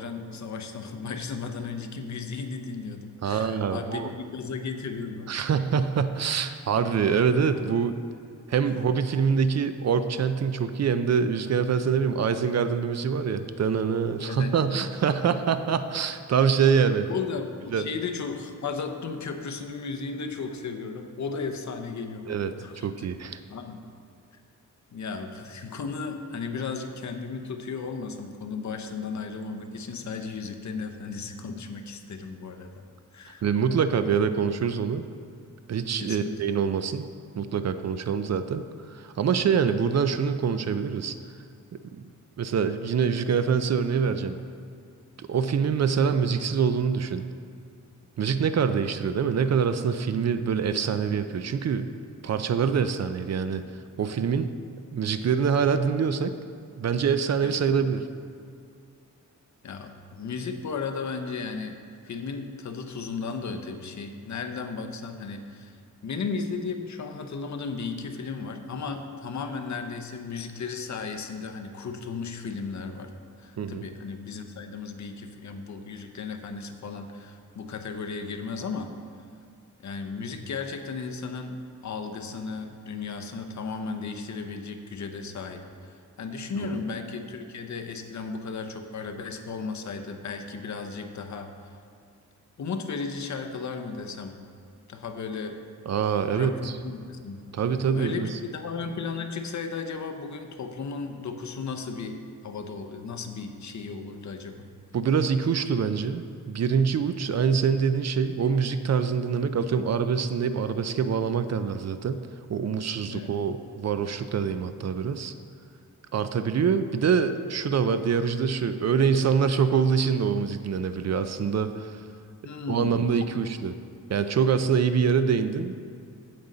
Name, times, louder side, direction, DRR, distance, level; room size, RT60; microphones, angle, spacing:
voice 1, 0.0-5.4 8.6-8.7 14.3-14.9 17.1-23.1 23.5-23.8 24.9-32.8 33.1-33.4 36.0-36.4 57.4-57.8 59.6-61.8 62.0-65.8 66.0-73.1 73.4-78.9 79.8-91.5 92.6-94.4 94.9-95.6 96.3-97.4 97.9-102.2 102.4-104.7 113.1-113.3 122.4-123.5, left 4 dB, 65° left, 6 dB, 0.8 m, -35 dB
voice 2, 3.2-4.1 5.3-8.0 8.5-17.1 17.7-17.8 22.3-22.5 22.8-23.4 33.4-35.1 35.7-37.1 37.4-38.6 38.9-41.1 42.0-42.1 42.4-44.4 45.2-47.2 48.2-51.9 52.2-53.6 54.0-54.5 54.9-56.3 56.8-58.1 73.6-73.8 95.9-96.8 97.5-98.3 104.9-112.2 112.5-115.3 116.1-122.0 122.7-123.7 124.1-125.8, right 6 dB, 55° right, 10 dB, 0.5 m, -25 dB
15.0 x 5.4 x 3.9 m, 2.4 s
wide cardioid pair, 125°, 31 cm